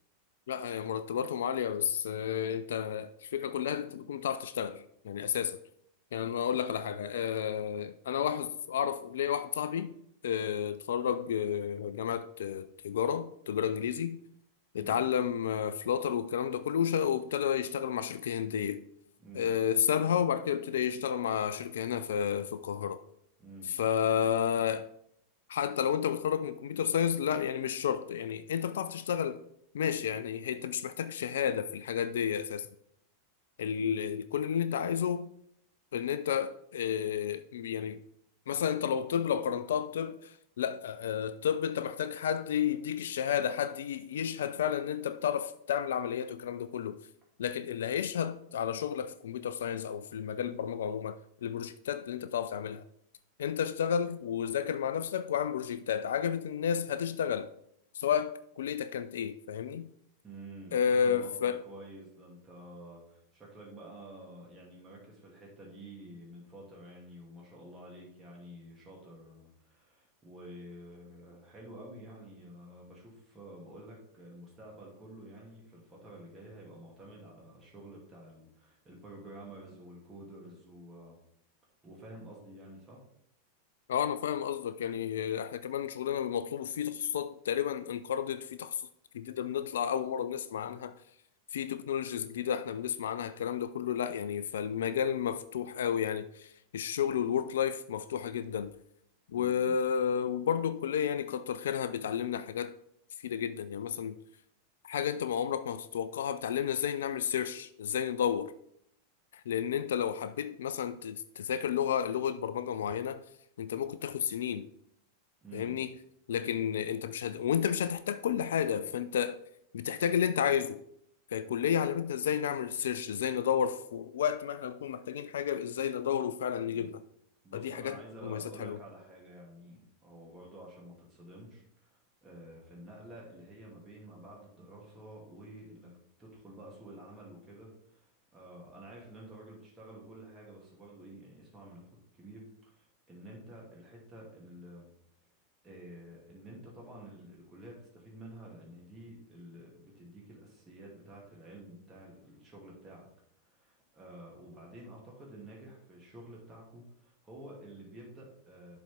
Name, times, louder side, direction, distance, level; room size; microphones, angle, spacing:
voice 1, 0.5-5.6 6.1-9.9 10.2-14.2 14.7-18.8 19.3-23.0 23.6-24.9 25.5-29.4 29.7-32.7 33.6-35.3 35.9-38.0 38.5-47.0 47.4-52.8 53.4-57.5 57.9-59.9 60.7-61.6 83.9-88.8 89.1-90.9 91.5-98.7 99.3-102.7 103.2-104.2 104.8-108.5 109.3-113.2 113.6-114.7 115.5-115.9 116.3-119.4 119.7-120.8 121.3-127.0 127.5-128.8, left 8 dB, 60° left, 0.3 m, -31 dB
voice 2, 23.4-23.8 60.2-81.2 81.8-83.0 99.3-99.8 115.4-115.8 126.7-126.9 127.4-135.9 136.2-144.9 145.6-153.1 153.4-158.8, right 1 dB, 15° right, 2.4 m, -50 dB
11.0 x 4.1 x 3.6 m
figure-of-eight pair, 90°, 0 cm